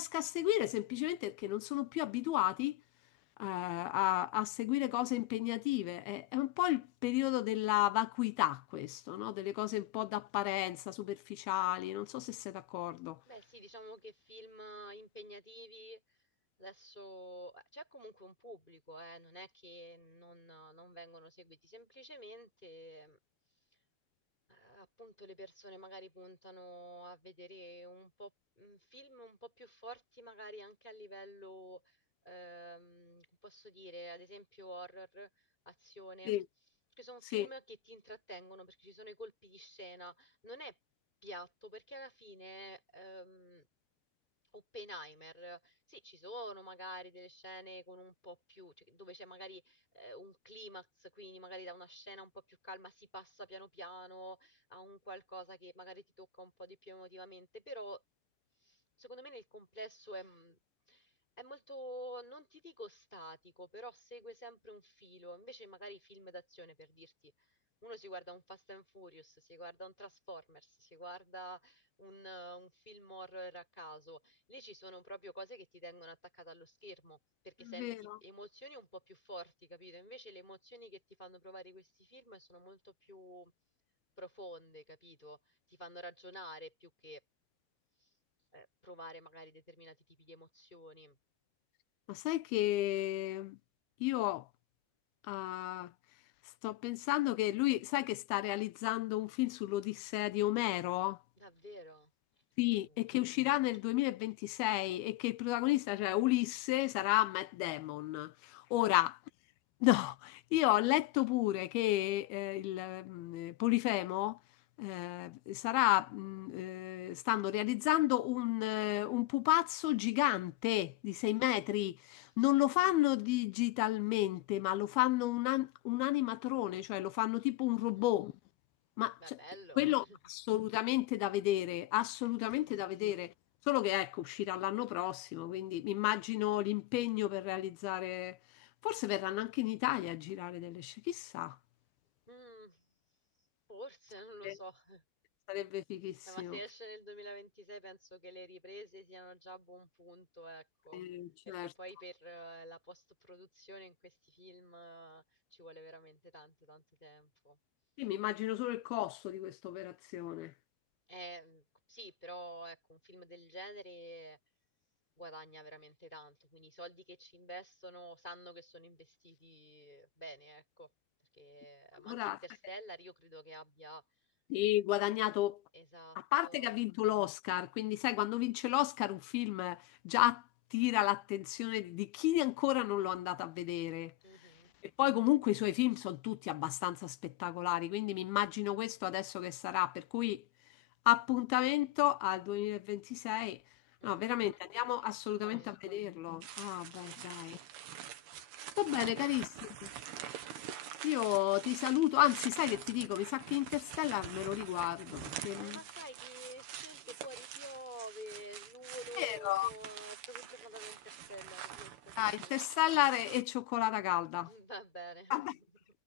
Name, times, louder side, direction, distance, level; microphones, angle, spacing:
voice 1, 0.0-2.8 3.4-13.2 36.3-36.5 37.3-37.5 77.7-78.2 92.1-93.6 94.0-94.5 95.3-95.9 96.6-101.2 102.6-109.2 109.8-114.4 114.8-128.3 129.0-129.4 129.8-133.3 133.7-138.4 138.8-141.6 144.4-144.6 145.5-146.6 150.9-151.7 158.0-160.5 172.0-172.4 174.5-175.6 176.2-180.4 180.7-184.1 185.0-190.4 191.1-193.6 194.0-197.6 198.8-199.5 199.8-199.9 201.0-205.8 209.2-209.7 212.2-214.5 215.3-215.5, left 17 dB, 80° left, 2.7 m, -32 dB
voice 2, 13.3-16.0 16.6-23.2 24.5-28.3 28.6-32.0 32.2-35.3 35.7-36.4 37.0-40.7 41.2-43.7 44.5-58.0 58.6-60.6 60.9-67.1 67.8-77.2 77.4-83.5 84.2-85.4 85.7-87.2 88.5-91.2 101.4-102.1 102.7-103.0 108.7-108.9 127.7-128.2 129.2-130.2 132.2-132.7 133.1-133.2 142.3-142.8 143.7-145.0 146.3-151.1 151.5-155.2 155.5-157.6 161.1-164.4 165.2-170.9 171.4-174.0 175.7-176.2 176.4-176.8 184.2-184.7 194.0-194.4 195.1-196.0 196.9-197.6 199.0-199.3 205.6-212.6 214.4-215.6, right 1 dB, 10° left, 5.5 m, -50 dB
sound 1, 196.4-213.4, right 10 dB, 80° right, 3.8 m, -46 dB
omnidirectional pair, 4.5 m